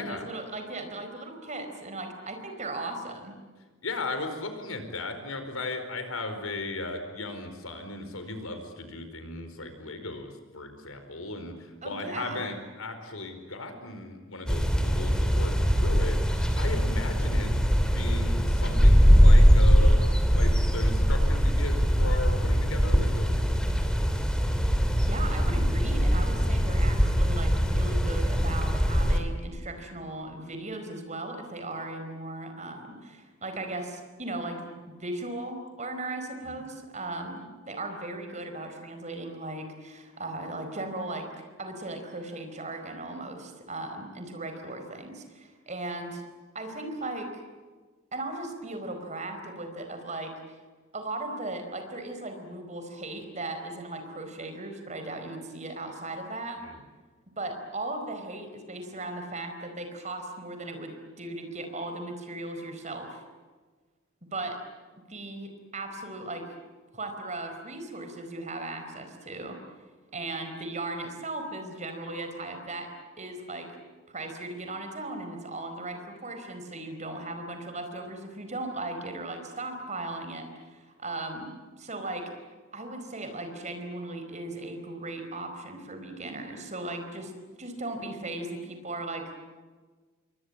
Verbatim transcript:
Those little, like, yeah, they're like the little kits, and like, I think they're awesome. Yeah, I was looking at that, you know, because I, I have a uh, young son, and so he loves to do things like Legos, for example, and while okay. I haven't actually gotten one of those through it, I imagine it being something like, uh, like the instructions we get for our putting together Legos. Yeah, I would agree, and I would say they're actually like really good about having instructional videos as well, if they are in more, um, like I guess, you know, like visual learner, I suppose. Um, they are very good about translating like, uh, like general, like I would say like crochet jargon almost um, into regular things. And I think like, and I'll just be a little proactive with it of like, a lot of the, like there is like Rubles hate that is in like crochet groups, but I doubt you would see it outside of that. But all of the hate is based around the fact that they cost more than it would do to get all the materials yourself. But the absolute like plethora of resources you have access to, and the yarn itself is generally a type that is like pricier to get on its own, and it's all in the right proportion, so you don't have a bunch of leftovers if you don't like it, or like stockpiling it. Um, so like I would say it like genuinely is a great option for beginners. So like just just don't be phased if people are like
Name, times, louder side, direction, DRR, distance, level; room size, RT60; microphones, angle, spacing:
voice 1, 0.0-3.4 11.8-12.4 24.9-46.2 46.5-47.3 48.1-50.4 50.9-56.6 57.4-63.2 64.3-64.6 65.1-66.5 66.9-69.6 70.1-72.9 73.2-73.7 74.1-82.3 82.7-87.3 87.6-89.4, right 2 dB, 35° right, 6 dB, 4.6 m, -37 dB
voice 2, 3.8-17.5 17.9-20.0 20.3-23.4 36.4-36.6 56.6-56.8, left 2 dB, 90° left, 7 dB, 4.7 m, -36 dB
sound 1, 14.5-29.2, equal, 5° left, 2.7 m, -22 dB
28.0 x 23.5 x 8.8 m, 1.4 s
head